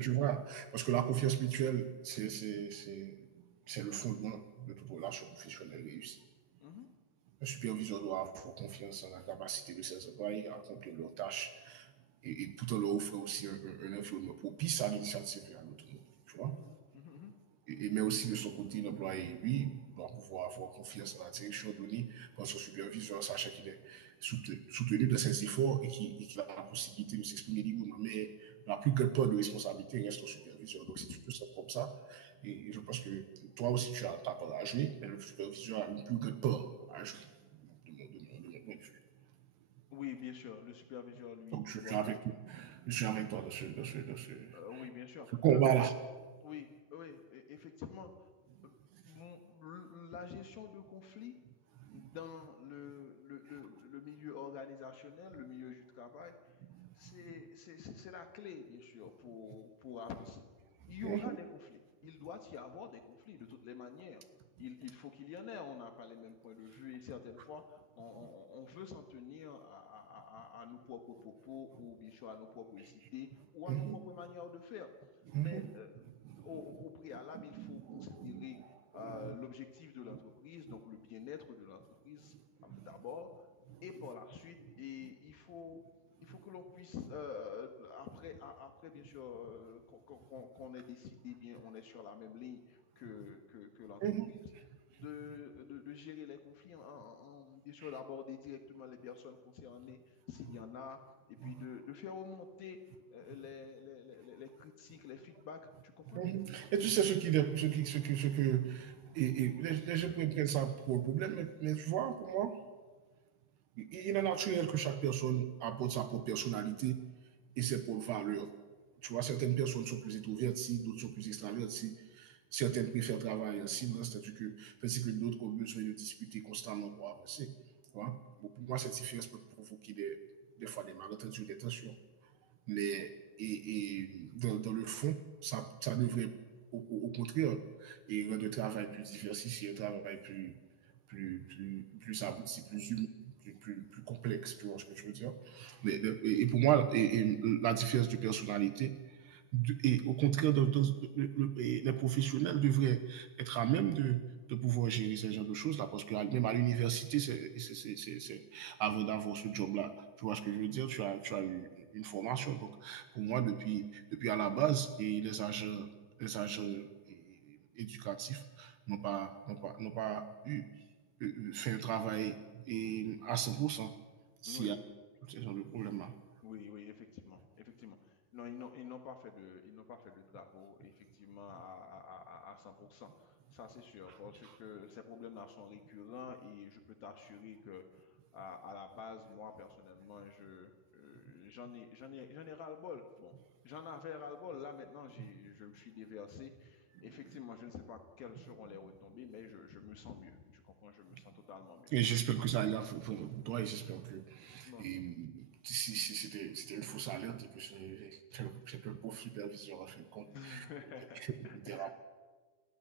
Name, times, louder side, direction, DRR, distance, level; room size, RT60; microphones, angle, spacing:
voice 1, 0.0-3.2 3.7-6.2 7.4-11.9 12.2-16.0 16.3-16.6 17.7-37.3 37.9-38.9 41.5-42.2 42.5-44.9 45.4-45.9 51.9-52.1 56.7-56.9 61.0-61.4 68.1-68.3 73.7-74.0 75.3-75.7 76.3-76.4 77.3-78.7 79.0-79.4 80.1-80.2 80.7-80.8 82.7-82.8 94.0-94.3 101.4-101.6 106.1-112.6 113.8-117.1 117.6-118.5 119.0-127.5 127.9-130.2 130.6-132.0 132.7-133.1 133.4-136.4 136.7-140.5 141.1-143.1 143.5-149.0 149.2-165.9 166.2-170.6 171.2-172.4 172.7-173.9 174.4-174.8 175.3-176.1 184.1-184.2 184.4-184.5 201.9-210.7 211.2-211.9, right 11 dB, 75° right, 10 dB, 2.8 m, -36 dB
voice 2, 16.4-17.3 30.8-31.2 39.9-42.1 44.5-45.6 46.4-48.1 48.6-48.7 49.0-51.3 51.9-56.6 57.0-60.4 60.9-64.2 64.6-73.3 73.5-74.9 75.3-78.6 78.9-82.3 82.6-83.3 83.8-85.8 86.2-94.0 94.9-101.0 101.3-102.8 103.1-106.2 110.0-110.1 174.4-174.8 176.4-193.3 193.6-201.9 204.4-204.9 205.2-205.3 210.2-211.9, left 7 dB, 65° left, 7 dB, 2.7 m, -49 dB
30.0 x 19.0 x 7.5 m, 1.4 s
omnidirectional pair, 5.5 m